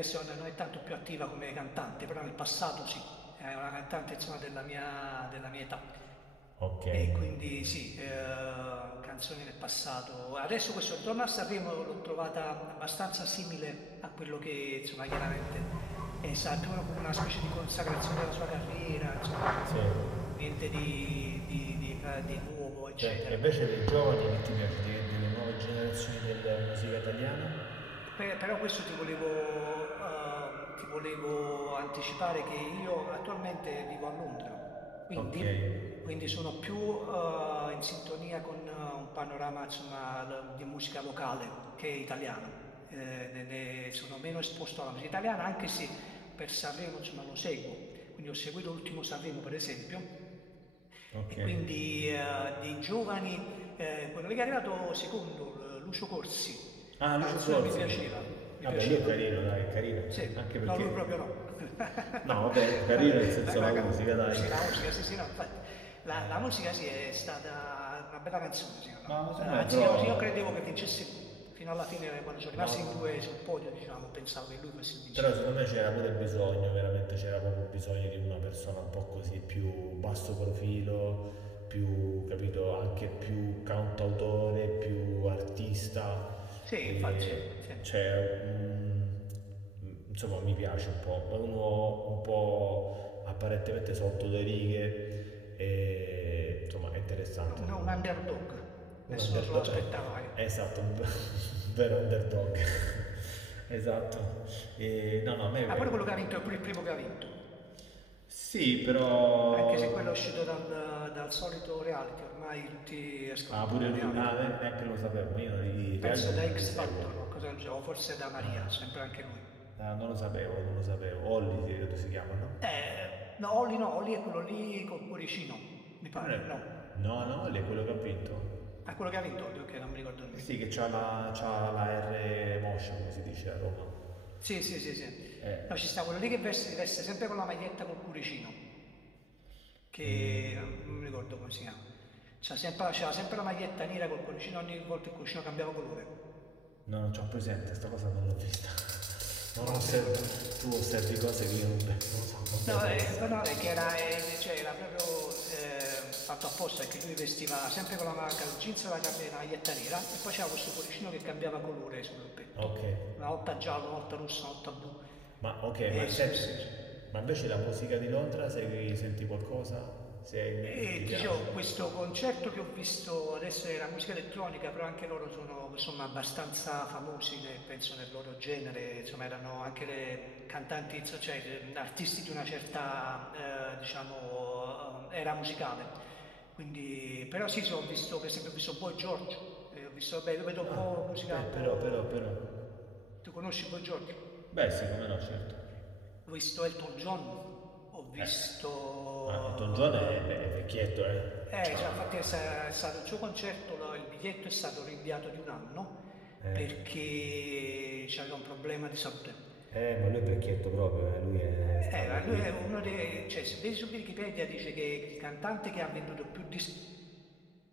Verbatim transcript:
Non è tanto più attiva come cantante, però nel passato sì, è una cantante insomma della mia, della mia età. Ok. E quindi sì, eh, canzoni del passato. Adesso questo ritorno a Sanremo l'ho trovata abbastanza simile a quello che insomma chiaramente è stato come una specie di consacrazione della sua carriera, insomma, sì. Niente di, di, di, di nuovo, eccetera. E invece dei giovani che ti piace, delle nuove generazioni della musica italiana? Però questo ti volevo, uh, ti volevo anticipare che io attualmente vivo a Londra, quindi, okay. quindi sono più uh, in sintonia con uh, un panorama insomma, di musica vocale che italiano. Eh, ne, sono meno esposto alla musica italiana, anche se per Sanremo insomma, lo seguo, quindi ho seguito l'ultimo Sanremo per esempio, okay. E quindi uh, di giovani, eh, quello che è arrivato secondo, Lucio Corsi. Ah, Lucio Corsi mi piaceva. Mi vabbè, piaceva. Lui è carino, dai, è carino. Sì, anche perché... no, lui proprio no. No, vabbè, carino nel senso la, la musica, dai. Sì, la musica, sì, sì, no, infatti. La, la musica sì, è stata una bella canzone, sì, no? No, anzi, io, io credevo che vincesse fino alla fine, quando sono rimasti no. in due sul podio, diciamo, pensavo che lui fosse il vincitore. Però secondo me c'era pure bisogno, veramente c'era proprio bisogno di una persona un po' così, più basso profilo, più, capito, anche più cantautore, più artista. Sì, infatti, sì. Cioè, um, insomma, mi piace un po', uno un po' apparentemente sotto le righe, e, insomma, è interessante. No, un underdog, nessuno se lo aspettava mai. Esatto, un vero underdog, esatto. E, no, no, a me ah, pure quello che ha vinto è pure il primo che ha vinto. Sì, però... Anche se quello è uscito dal, dal solito reality, ormai tutti escono. Ah, pure lui, ah, neanche lo sapevo, io di penso da X Factor o cosa del genere, o forse da Maria, ah. sempre anche lui. Ah, non lo sapevo, non lo sapevo. Olli credo si chiama, no? Eh, no, Olli no, Olli è quello lì col cuoricino, mi pare, no. No, no, Olli è quello che ha vinto. Ah, quello che ha vinto Olli, ok, non mi ricordo il sì, che c'ha la, c'ha la R moscia, come si dice a Roma. Sì, sì, sì, sì. Eh. No, ci sta quello lì che veste, veste sempre con la maglietta col cuoricino, che mm. non mi ricordo come si chiama. C'era sempre, sempre la maglietta nera col cuoricino, ogni volta il cuoricino cambiava colore. No, non c'ho presente, sta cosa non l'ho vista. Non non osservo, tu osservi cose che io non, non so. No, eh, no, è che era, eh, cioè, era proprio eh, fatto apposta, perché lui vestiva sempre con la marca, il jeans e la, la maglietta nera, e poi c'era questo cuoricino che cambiava colore sul petto. Ok. Una volta giallo, una volta rosso, una volta blu. Ma ok, eh, ma, sì, sì. ma invece la musica di Londra, se senti qualcosa? Se eh, dicevo, questo concerto che ho visto adesso è la musica elettronica, però anche loro sono insomma abbastanza famosi, nel, penso nel loro genere, insomma erano anche le cantanti, cioè artisti di una certa, eh, diciamo, era musicale. Quindi, però sì, ho visto, per esempio, ho visto Boy George, eh, ho visto, beh, io vedo un ah, po' musicale. Eh, però, però, però. Tu conosci Boy George? Beh sì, come no, certo. Ho visto Elton John. Ho visto... Eh. Ah, Elton John è, è vecchietto, eh? Eh, cioè, infatti è stato il suo concerto, il biglietto è stato rinviato di un anno eh. perché c'aveva un problema di salute. Eh, ma lui è vecchietto proprio, eh. lui è... Eh, ma lui è uno dei... cioè, se vedi su Wikipedia dice che il cantante che ha venduto più dischi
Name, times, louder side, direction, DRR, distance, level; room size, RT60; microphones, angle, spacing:
voice 1, 0.0-3.0 3.3-6.1 6.9-13.7 14.0-23.4 28.2-34.6 35.1-35.6 36.0-41.5 41.8-42.6 42.9-50.0 50.9-56.6 56.9-58.3 58.6-59.0 60.1-60.3 60.6-61.3 61.5-63.9 64.3-71.2 71.5-75.2 86.6-87.4 87.7-87.8 97.4-98.6 99.1-100.3 103.3-103.5 105.7-107.3 109.5-114.2 116.0-119.4 122.6-123.1 123.4-125.6 126.0-126.6 127.2-127.3 128.9-130.5 134.4-138.5 139.9-141.8 142.2-146.0 149.6-150.3 152.7-162.7 163.2-165.3 165.9-166.6 170.6-189.4 189.7-192.0 193.2-194.1 196.3-197.4 197.9-200.1 201.5-209.3 209.6-209.8 211.6-216.7, left 1 dB, 15° left, 2 dB, 2.6 m, -39 dB
voice 2, 6.6-7.2 19.7-20.0 23.0-27.5 35.2-35.7 51.1-51.6 57.0-57.9 58.6-60.9 61.8-65.0 66.1-66.5 69.1-70.2 71.8-72.0 72.5-72.8 74.8-87.4 87.8-89.2 89.8-98.0 99.1-99.8 100.4-105.9 107.7-109.9 113.5-117.1 118.4-118.7 119.8-122.5 126.2-126.4 126.9-128.5 130.3-134.5 135.4-135.7 139.5-139.7 140.0-141.0 146.9-153.0 162.5-163.0 165.4-166.4 167.1-170.0 170.2-171.3 190.6-190.8 191.3-192.4 194.5-195.6 198.2-198.3 199.3-201.3 201.6-202.4 206.4-206.7 209.7-212.5, right 4 dB, 70° right, 3 dB, 2.4 m, -33 dB
newyears partyfireworks, 15.1-22.5, right 1 dB, 5° right, 1.3 m, -38 dB
sound 1, 23.6-38.3 38.6-38.7, right 2 dB, 25° right, 4.7 m, -47 dB
sound 2, 148.4-159.3 159.6-161.2, right 4 dB, 40° right, 1.8 m, -41 dB
29.0 x 27.5 x 6.5 m, 3.0 s
wide cardioid pair, 150°, 11 cm